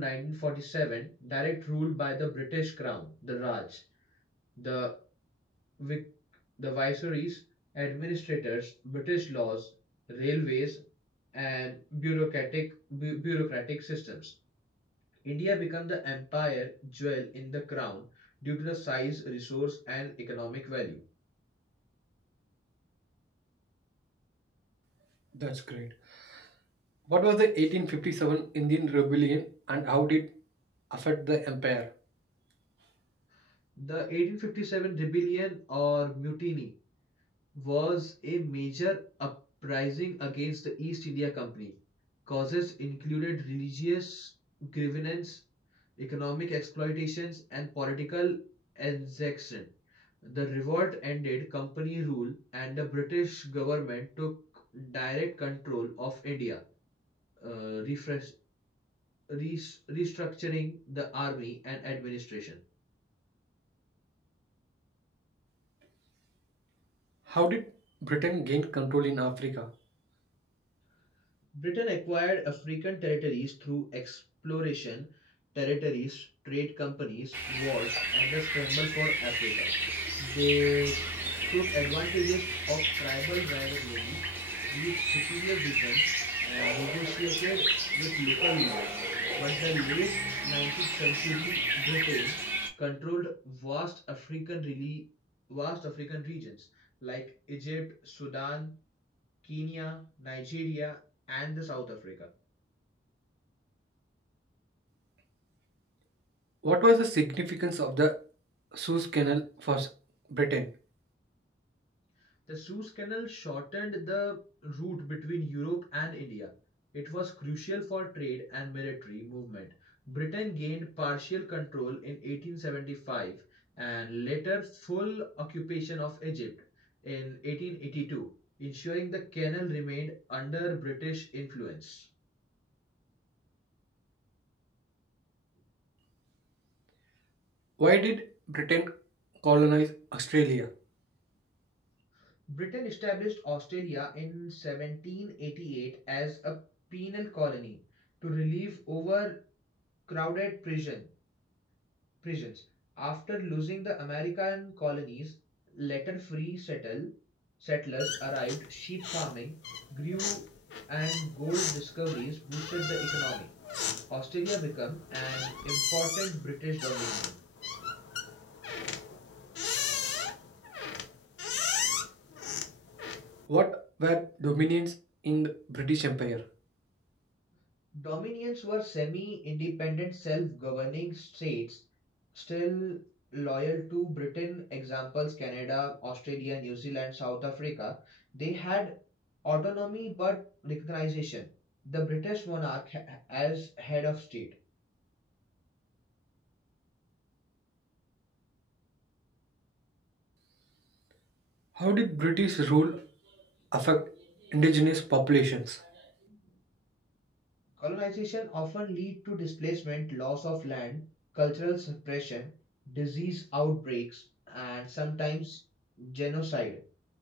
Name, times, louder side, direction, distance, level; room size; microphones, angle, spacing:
voice 1, 0.0-3.8 4.6-5.0 5.8-6.0 6.6-7.4 7.7-9.7 10.1-10.8 11.3-12.6 12.9-14.3 15.2-18.0 18.4-21.0 33.8-36.7 37.5-39.3 39.6-41.7 42.3-44.3 44.6-45.4 46.0-48.4 48.8-49.7 50.2-54.3 54.7-56.6 57.4-58.3 59.3-62.6 71.5-75.1 75.5-79.7 80.2-81.0 81.5-84.2 84.7-86.1 86.4-87.7 87.9-89.0 89.4-90.1 90.4-92.4 92.8-95.0 95.5-96.6 97.0-98.7 99.5-101.0 101.3-102.2 112.5-116.5 116.9-119.7 120.1-123.3 123.8-126.5 127.0-128.3 128.6-132.0 142.5-146.6 146.9-147.8 148.2-149.4 150.1-151.1 152.2-152.6 153.0-155.3 155.7-157.1 157.6-159.5 159.9-160.4 160.9-163.5 164.1-167.4 177.9-181.8 182.3-183.0 183.3-188.9 189.4-190.4 190.6-191.5 191.8-194.5 207.8-211.0 211.3-212.5 212.9-215.6 216.0-216.8, equal, 35° left, 1.0 m, -34 dB
voice 2, 25.3-25.9 26.3-26.4 27.1-30.3 30.9-31.9 67.3-67.7 68.0-69.7 106.6-108.2 108.7-109.9 110.3-110.7 137.8-138.2 138.5-138.9 139.4-140.7 173.5-174.9 175.2-176.4 201.8-203.0 203.7-204.1 204.5-205.9, right 2 dB, 65° right, 0.6 m, -27 dB
sound 1, 77.3-92.7, right 1 dB, 10° right, 0.5 m, -31 dB
sound 2, 158.0-158.7 159.0-159.4 159.6-173.5, left 8 dB, 80° left, 0.4 m, -36 dB
2.7 x 2.2 x 3.6 m
head